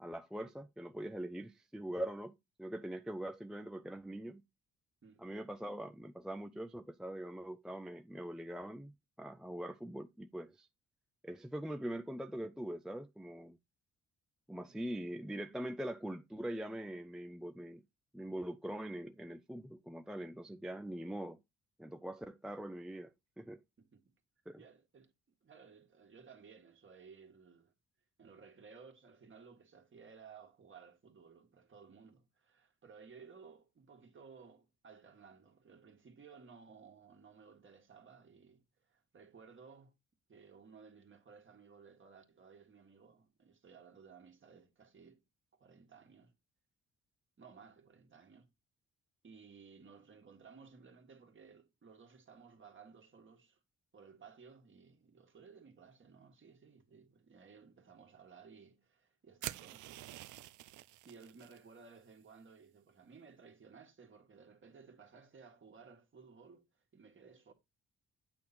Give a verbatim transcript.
a la fuerza, que no podías elegir si jugar o no, sino que tenías que jugar simplemente porque eras niño. A mí me pasaba, me pasaba mucho eso, a pesar de que no me gustaba, me, me obligaban a, a jugar fútbol. Y pues ese fue como el primer contacto que tuve, ¿sabes? Como, como así, directamente la cultura ya me, me, invo- me- me involucró en el, en el fútbol como tal. Entonces ya ni modo, me tocó aceptarlo en mi vida. Ya, eh, claro, eh, yo también, eso ahí, el- en los recreos al final lo que se hacía era jugar al fútbol, pues todo el mundo. Pero yo he ido un poquito alternando, porque al principio no, no me interesaba y recuerdo que uno de mis mejores amigos de toda la, que todavía es mi amigo, estoy hablando de una amistad de casi cuarenta años, no más de cuarenta años, y nos encontramos simplemente porque los dos estamos vagando solos por el patio y digo, tú eres de mi clase, ¿no? Sí, sí, sí. Pues, y ahí empezamos a hablar y, y a estar juntos. Y él me recuerda de vez en cuando y dice, pues a mí me traicionaste porque de repente te pasaste a jugar al fútbol y me quedé solo.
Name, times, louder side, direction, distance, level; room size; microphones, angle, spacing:
voice 1, 0.0-4.4 5.2-10.7 11.2-13.6 14.5-17.8 18.1-21.4 21.8-23.1 23.4-23.6 24.5-24.6, right 1 dB, ahead, 0.4 m, -43 dB
voice 2, 23.8-24.1 24.6-25.1 25.4-27.7 28.2-39.9 40.3-45.2 45.5-46.3 47.4-48.5 49.2-53.6 53.9-60.1 61.0-67.5, right 5 dB, 40° right, 1.8 m, -58 dB
sound 1, 59.4-61.6, right 15 dB, 75° right, 0.5 m, -47 dB
8.6 x 4.3 x 4.2 m
cardioid pair, 90°, 30 cm